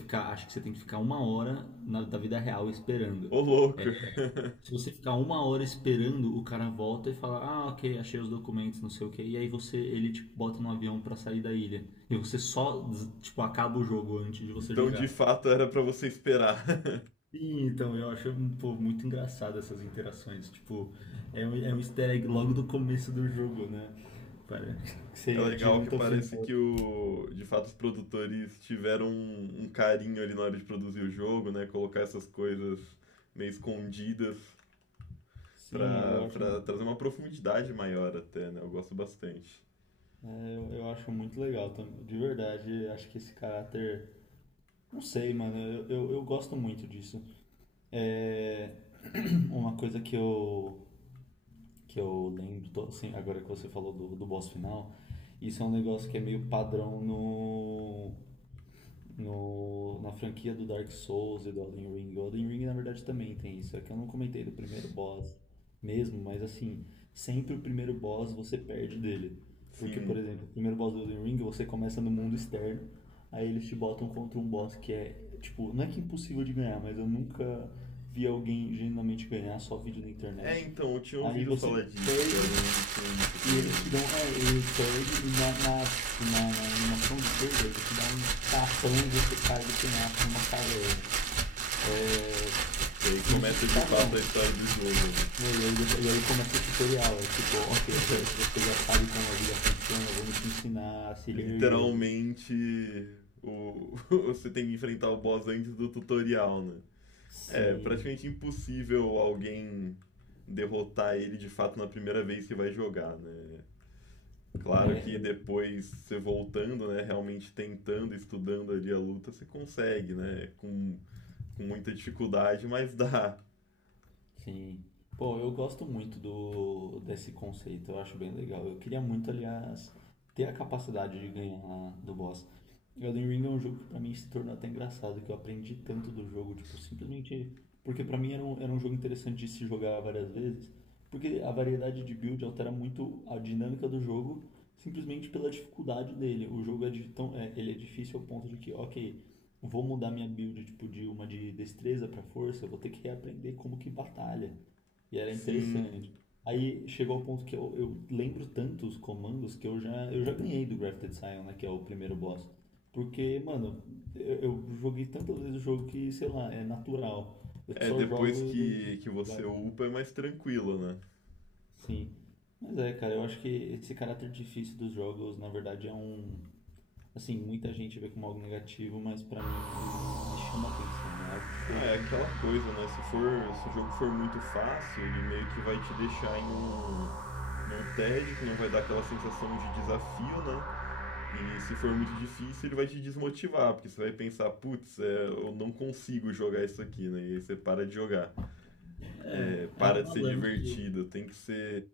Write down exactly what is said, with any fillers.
ficar, acho que você tem que ficar uma hora na, da vida real esperando. Ô, louco! É, se você ficar uma hora esperando, o cara volta e fala, ah, ok, achei os documentos, não sei o que, e aí você, ele te bota no avião pra sair da ilha. E você só, tipo, acaba o jogo antes de você então, jogar. Então, de fato, era pra você esperar. Sim, então, eu acho pô, muito engraçado essas interações. Tipo, é um, é um easter egg logo do começo do jogo, né? É legal que parece que o, de fato os produtores tiveram um, um carinho ali na hora de produzir o jogo, né? Colocar essas coisas meio escondidas para acho... trazer uma profundidade maior até, né? Eu gosto bastante. É, eu, eu acho muito legal, de verdade. Acho que esse caráter... Não sei, mano, eu, eu, eu gosto muito disso. É uma coisa que eu... que eu lembro, assim, agora que você falou do, do boss final, isso é um negócio que é meio padrão no, no, na franquia do Dark Souls e do Elden Ring. O Elden Ring, na verdade, também tem isso. É que eu não comentei do primeiro boss mesmo, mas assim, sempre o primeiro boss você perde dele. Porque, Sim. por exemplo, o primeiro boss do Elden Ring, você começa no mundo externo, aí eles te botam contra um boss que é, tipo, não é que é impossível de ganhar, mas eu nunca... vi alguém genuinamente ganhar, só vídeo na internet. É, então, eu tinha ouvido falar disso. E eles te dão, é, eles perdem e na, na, na, na animação de perda, eles te dão um tapão e você cai do penhasco numa caverna. É, e aí começa de fato a história do jogo. É, e, aí, e aí começa o tutorial, é tipo, ok, você já sabe como a vida funciona, vamos te ensinar a se ler. Literalmente, o, você tem que enfrentar o boss antes do tutorial, né? Sim. É praticamente impossível alguém derrotar ele de fato na primeira vez que vai jogar, né? Claro é. que depois você voltando, né, realmente tentando, estudando ali a luta, você consegue, né? Com, com muita dificuldade, mas dá. Sim. Pô, eu gosto muito do, desse conceito, eu acho bem legal. Eu queria muito, aliás, ter a capacidade de ganhar do boss. Elden Ring é um jogo que pra mim se tornou até engraçado, que eu aprendi tanto do jogo, tipo, simplesmente... Porque pra mim era um, era um jogo interessante de se jogar várias vezes, porque a variedade de build altera muito a dinâmica do jogo, simplesmente pela dificuldade dele. O jogo é, de, tão, é, ele é difícil ao ponto de que, ok, vou mudar minha build tipo, de uma de destreza pra força, eu vou ter que reaprender como que batalha. E era interessante. Sim. Aí chegou ao ponto que eu, eu lembro tanto os comandos que eu já, eu já ganhei do Grafted Scion, né, que é o primeiro boss. Porque, mano, eu, eu joguei tantas vezes o jogo que, sei lá, é natural. Eu é, depois que, que você upa é mais tranquilo, né? Sim. Mas é, cara, eu acho que esse caráter difícil dos jogos, na verdade, é um... Assim, muita gente vê como algo negativo, mas pra mim me chama a atenção, né? Porque... É, aquela coisa, né? Se, for, se o jogo for muito fácil, ele meio que vai te deixar em um, num tédio, que não vai dar aquela sensação de desafio, né? E se for muito difícil, ele vai te desmotivar, porque você vai pensar, putz, é, eu não consigo jogar isso aqui, né? E aí você para de jogar. É, é, para é de ser divertido, tem que ser...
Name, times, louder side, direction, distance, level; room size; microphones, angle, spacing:
voice 1, 0.0-3.4 3.8-4.2 4.6-15.1 17.3-26.5 26.7-26.8 35.6-36.6 40.2-44.4 44.9-47.4 47.9-51.2 51.5-65.4 65.8-80.7 81.2-82.6 83.4-91.6 91.8-94.3 95.4-102.0 107.3-108.1 114.5-115.3 121.1-121.6 124.4-140.8 141.1-154.6 155.1-162.5 162.9-168.9 169.2-169.6 171.8-172.3 172.6-176.5 177.1-182.1 198.4-198.5 198.8-200.9, left 3 dB, 30° left, 0.4 m, -36 dB
voice 2, 3.3-4.5 14.8-17.0 25.3-26.2 26.5-32.9 33.4-34.5 35.7-39.6 64.8-64.9 69.9-70.1 80.4-83.9 93.0-95.3 97.7-98.2 101.3-106.8 107.5-109.9 110.5-113.6 114.7-121.0 121.6-123.4 155.5-155.9 167.8-171.0 181.7-187.2 187.7-190.7 191.3-198.3 199.3-201.8, left 3 dB, 65° left, 0.8 m, -33 dB
sound 1, 82.0-100.6, right 5 dB, 40° right, 0.6 m, -31 dB
sound 2, 179.4-192.9, right 1 dB, 5° left, 1.0 m, -39 dB
3.8 x 2.5 x 2.8 m
head